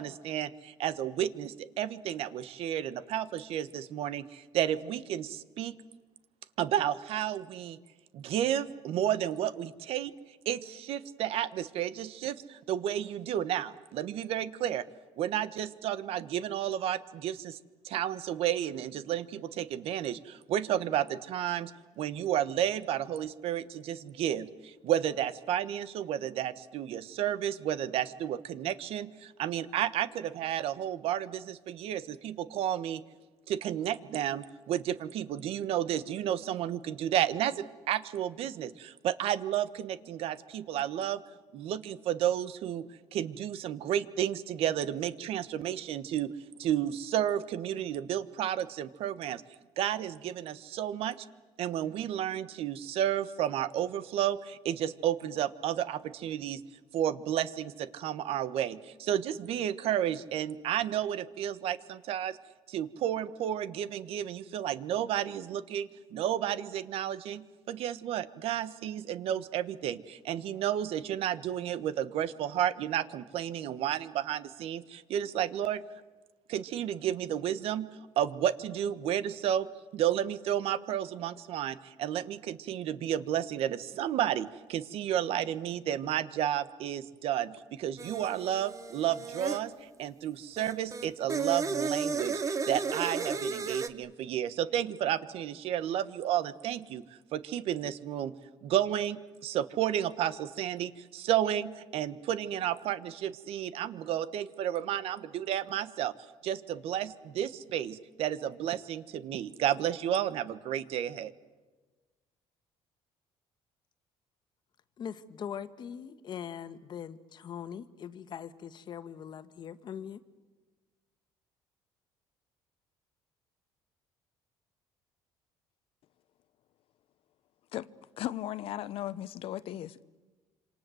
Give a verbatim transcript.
to stand as a witness to everything that was shared and the powerful shares this morning, that if we can speak about how we give more than what we take, it shifts the atmosphere. It just shifts the way you do it. Now, let me be very clear. We're not just talking about giving all of our gifts and talents away and, and just letting people take advantage. We're talking about the times when you are led by the Holy Spirit to just give, whether that's financial, whether that's through your service, whether that's through a connection. I mean, I, I could have had a whole barter business for years as people call me to connect them with different people. Do you know this? Do you know someone who can do that? And that's an actual business. But I love connecting God's people. I love looking for those who can do some great things together to make transformation, to, to serve community, to build products and programs. God has given us so much. And when we learn to serve from our overflow, it just opens up other opportunities for blessings to come our way. So just be encouraged. And I know what it feels like sometimes to pour and pour, give and give, and you feel like nobody's looking, nobody's acknowledging. But guess what? God sees and knows everything. And he knows that you're not doing it with a grudgeful heart. You're not complaining and whining behind the scenes. You're just like, Lord, continue to give me the wisdom of what to do, where to sow. Don't let me throw my pearls among swine, and let me continue to be a blessing, that if somebody can see your light in me, then my job is done. Because you are love, love draws, and through service, it's a love language that I have been engaging in for years. So thank you for the opportunity to share. Love you all, and thank you for keeping this room going, supporting Apostle Sandy, sowing, and putting in our partnership seed. I'm going to go, thank you for the reminder. I'm going to do that myself, just to bless this space that is a blessing to me. God bless you all, and have a great day ahead. Miss Dorothy and then Tony, if you guys could share, we would love to hear from you. Good, good morning. I don't know if Miss Dorothy is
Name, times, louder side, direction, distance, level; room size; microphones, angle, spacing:
voice 1, 0.0-5.8 6.6-7.8 8.1-10.1 10.4-14.8 15.2-17.6 17.8-21.7 22.0-33.0 33.5-41.2 41.5-42.8 43.1-46.3 46.6-49.4 49.8-51.2 51.6-56.6 56.9-62.4 62.7-75.8 76.5-77.9 78.2-79.7 79.9-89.7 90.0-97.0 97.3-98.3 98.6-106.1 106.4-111.3, right 11 dB, 70° right, 1.3 m, -32 dB
sound 1, 88.0-89.6 90.6-93.9, right 5 dB, 30° right, 1.4 m, -33 dB
voice 2, 115.0-120.2, left 8 dB, 45° left, 1.5 m, -41 dB
voice 3, 128.2-130.2, left 13 dB, 65° left, 0.9 m, -37 dB
27.0 x 26.5 x 7.9 m
cardioid pair, 125°, 10 cm